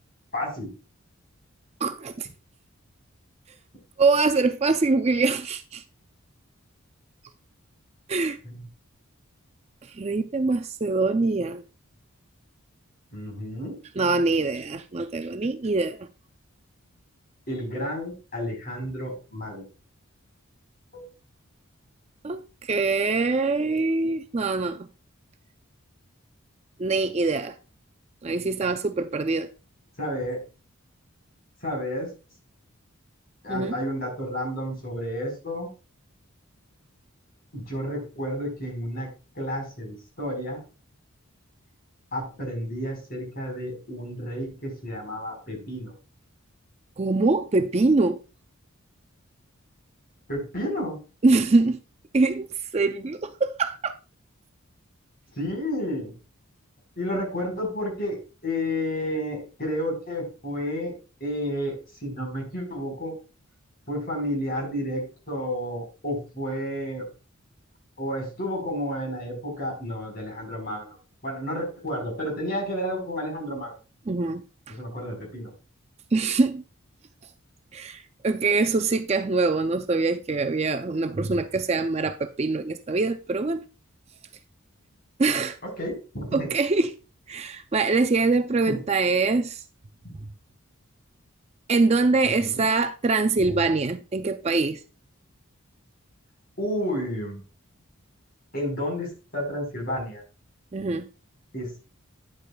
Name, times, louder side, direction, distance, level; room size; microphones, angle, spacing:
voice 1, 0.3-0.7 8.4-8.6 13.1-13.8 17.5-19.6 20.9-21.1 30.0-30.4 31.6-32.1 33.4-35.7 37.5-39.1 39.3-40.6 42.1-45.9 50.3-51.0 55.4-56.1 57.0-60.9 61.2-63.2 63.9-67.1 68.0-70.9 71.2-73.7 74.7-75.5 85.6-86.5 88.7-88.8 90.0-90.1 92.2-92.6 96.6-97.4 98.5-100.2 101.5-101.7, equal, 45° left, 4.2 m, -31 dB
voice 2, 1.8-2.3 4.0-5.8 8.1-8.4 9.8-11.6 14.0-16.1 22.2-24.9 26.8-27.6 28.2-29.5 33.5-33.7 47.0-48.2 51.2-51.8 52.1-53.9 74.1-74.7 76.1-76.6 77.7-83.6 85.2-85.6 86.3-86.9 87.3-89.6 91.7-94.8 100.7-101.1, right 3 dB, 30° right, 0.4 m, -24 dB
10.5 x 8.0 x 2.3 m
head